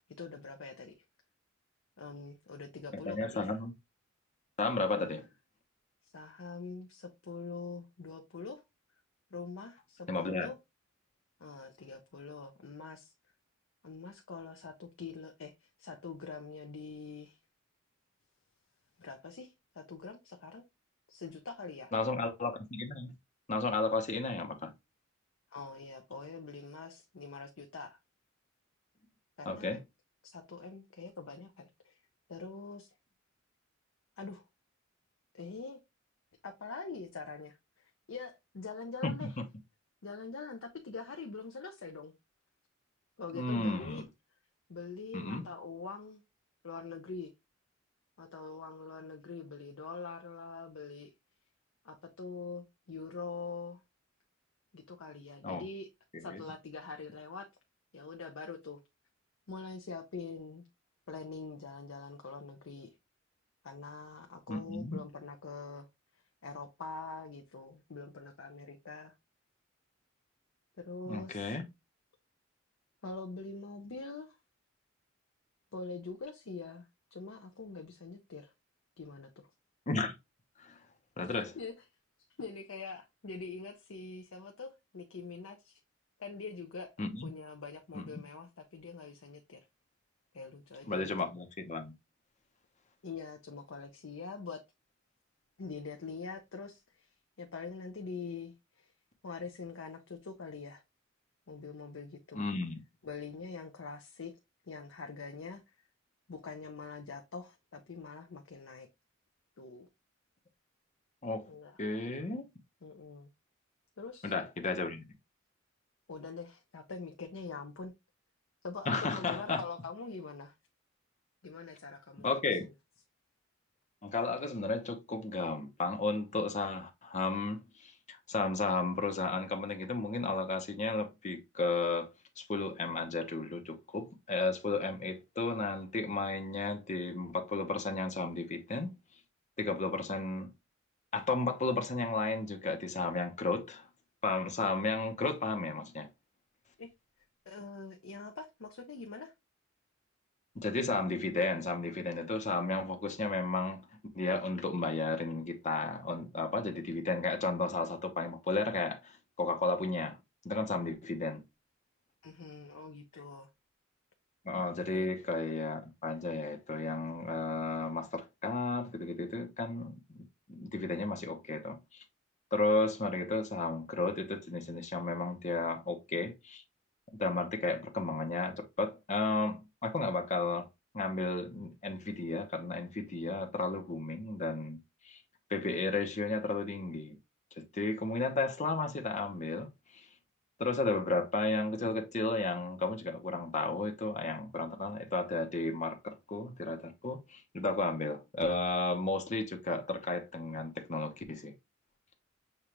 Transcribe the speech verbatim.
Itu udah berapa ya tadi? Um, udah tiga puluh. Biasanya saham. Saham berapa tadi? Saham sepuluh, dua puluh, rumah sepuluh, uh, tiga puluh, emas. Emas kalau satu kilo, eh satu gramnya di berapa sih? Satu gram sekarang? Sejuta kali ya? Langsung alokasiin aja. Langsung alokasiin aja apakah? Oh iya, pokoknya beli emas lima ratus juta. Karena okay. satu M kayaknya kebanyakan. Terus, aduh, ini apalagi caranya? Ya jalan-jalan deh, jalan-jalan. Tapi tiga hari belum selesai dong. Kalau gitu hmm. beli, beli hmm. mata uang luar negeri, mata uang luar negeri, beli dolar lah, beli apa tuh euro, gitu kali ya. Oh, Jadi okay. setelah tiga hari lewat, ya udah baru tuh mulai siapin planning jalan-jalan ke luar negeri. Karena aku mm-hmm. belum pernah ke Eropa gitu, belum pernah ke Amerika. Terus okay. kalau beli mobil boleh juga sih ya, cuma aku nggak bisa nyetir. Gimana tuh? Nah, terus? Jadi kayak jadi ingat si siapa tuh Nicki Minaj, kan dia juga mm-hmm. punya banyak mobil mm-hmm. mewah tapi dia nggak bisa nyetir. Kayak lucu aja. Berarti cuma koleksi doang. Iya, cuma koleksi ya buat dilihat-lihat, terus ya paling nanti diwarisin ke anak cucu kali ya, mobil-mobil gitu. Mm. Belinya yang klasik, yang harganya bukannya malah jatuh tapi malah makin naik tuh. Oke. Okay. Terus? Udah, kita aja berarti. Udah deh, capek mikirnya ya ampun. Coba kalau kamu gimana? Gimana cara kamu? Oke. Okay. Kalau aku sebenarnya cukup gampang untuk saham, saham-saham perusahaan company itu mungkin alokasinya lebih ke sepuluh M aja dulu cukup. Eh, sepuluh M itu nanti mainnya di empat puluh persen yang saham dividen, tiga puluh persen atau empat puluh persen yang lain juga di saham yang growth. Paham saham yang growth paham ya maksudnya? Eh, uh, yang apa? Maksudnya gimana? Jadi saham dividen, saham dividen itu saham yang fokusnya memang dia untuk membayarin kita on, apa jadi dividen, kayak contoh salah satu paling populer kayak Coca-Cola punya, itu kan saham dividen. Mm-hmm. Oh gitu. Oh, jadi kayak apa aja ya itu yang uh, Mastercard gitu-gitu itu kan dividennya masih oke okay, tuh. Terus mari itu saham growth itu jenis-jenis yang memang dia oke. Okay. Dalam arti kayak perkembangannya cepat. Um, aku nggak bakal ngambil Nvidia karena Nvidia terlalu booming dan P B E ratio-nya terlalu tinggi. Jadi kemungkinan Tesla masih tak ambil. Terus ada beberapa yang kecil-kecil yang kamu juga kurang tahu itu, yang kurang terkenal itu ada di markerku, di radarku, itu aku ambil. Uh, mostly juga terkait dengan teknologi sih.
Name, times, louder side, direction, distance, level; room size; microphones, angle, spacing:
voice 1, 0.2-0.9 2.0-3.6 5.0-5.2 6.0-8.6 9.3-10.5 11.4-13.1 13.8-17.4 19.0-20.6 21.1-21.9 25.5-28.0 29.4-29.8 30.2-32.0 32.3-32.9 34.2-34.4 35.3-35.8 36.4-39.4 40.0-42.1 43.2-44.0 44.7-46.2 46.6-47.3 48.2-51.1 51.8-53.8 54.7-55.9 56.2-57.5 57.9-58.8 59.5-60.6 61.1-62.9 63.6-65.9 66.4-69.1 70.8-71.6 73.0-74.4 75.7-76.9 77.1-78.5 79.0-79.3 81.5-81.7 82.4-85.8 86.2-86.9 87.2-89.7 90.3-91.3 93.0-94.6 95.6-97.1 97.4-98.9 99.2-100.8 101.5-102.5 103.0-104.3 104.6-105.6 106.3-108.9 109.6-109.9 111.5-111.8 112.8-113.3 114.0-114.3 116.1-117.9 118.6-120.5 121.4-122.7 146.8-146.9 147.5-149.3 162.2-163.5 164.9-165.1, left 4 dB, 75° left, 0.6 m, -44 dB
voice 2, 3.1-3.7 4.6-5.2 10.1-10.5 21.9-23.1 23.5-24.7 29.5-29.8 39.0-39.3 43.3-44.0 45.1-45.4 55.4-55.6 56.1-56.4 64.5-65.0 71.1-71.6 79.9-80.1 80.6-80.7 81.2-81.5 87.0-87.3 87.9-88.1 90.8-91.9 102.3-102.8 111.2-111.5 111.8-112.5 114.2-115.0 118.9-119.6 122.2-122.6 124.0-138.9 139.6-140.5 141.1-143.9 144.2-146.1 150.6-153.8 154.1-160.2 160.4-161.4 164.4-170.2 170.5-172.0 172.5-176.6 177.1-180.7 180.9-184.8 185.0-185.2 185.5-187.2 187.7-189.7 189.9-190.0 190.6-201.5, left 3 dB, 35° left, 0.8 m, -33 dB
6.6 x 2.4 x 2.9 m
head